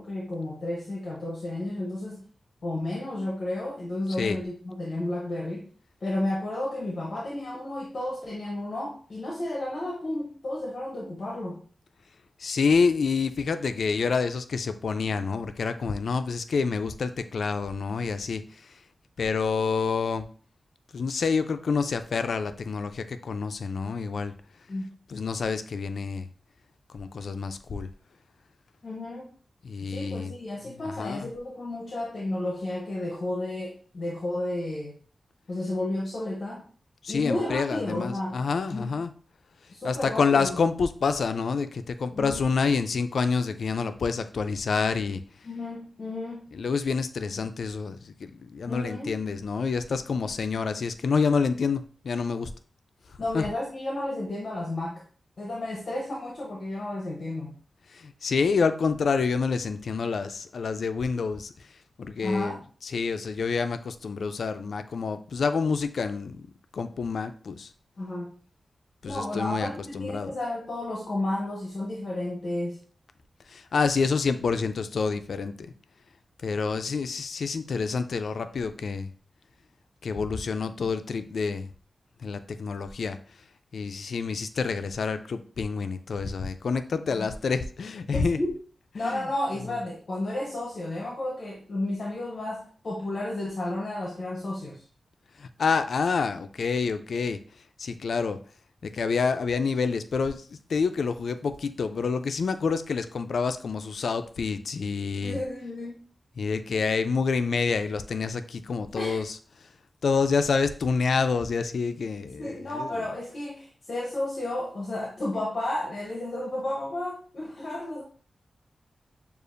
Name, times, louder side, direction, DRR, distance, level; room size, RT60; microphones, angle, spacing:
voice 1, 0.0-2.2 2.6-5.7 6.0-11.6 24.7-24.9 28.8-29.3 29.8-35.0 35.5-36.7 37.1-38.5 38.7-38.9 39.7-40.6 42.1-42.4 45.4-46.5 48.7-49.2 53.2-55.0 55.4-57.6 62.2-62.6 68.0-68.3 69.0-72.8 87.1-87.3 88.1-88.5 88.9-94.8 105.2-106.0 109.0-109.2 112.4-118.0, left 1 dB, 55° left, -2 dB, 0.8 m, -32 dB
voice 2, 12.4-18.4 19.2-20.2 20.9-24.3 25.1-26.3 26.9-27.9 29.6-30.3 30.8-31.3 37.0-39.1 39.8-45.2 46.5-52.5 53.3-53.4 57.9-61.5 62.0-66.4 66.7-67.7 69.0-69.7 69.9-70.3 73.5-75.7 76.4-79.1 80.0-81.7 82.2-83.2 83.7-88.4 89.0-89.3 95.4-97.4 97.8-98.4 98.8-105.4 106.4-109.4 110.0-112.9, left 5 dB, 80° left, 10 dB, 0.3 m, -28 dB
6.6 x 2.4 x 2.5 m, 0.42 s
wide cardioid pair, 85°, 0 cm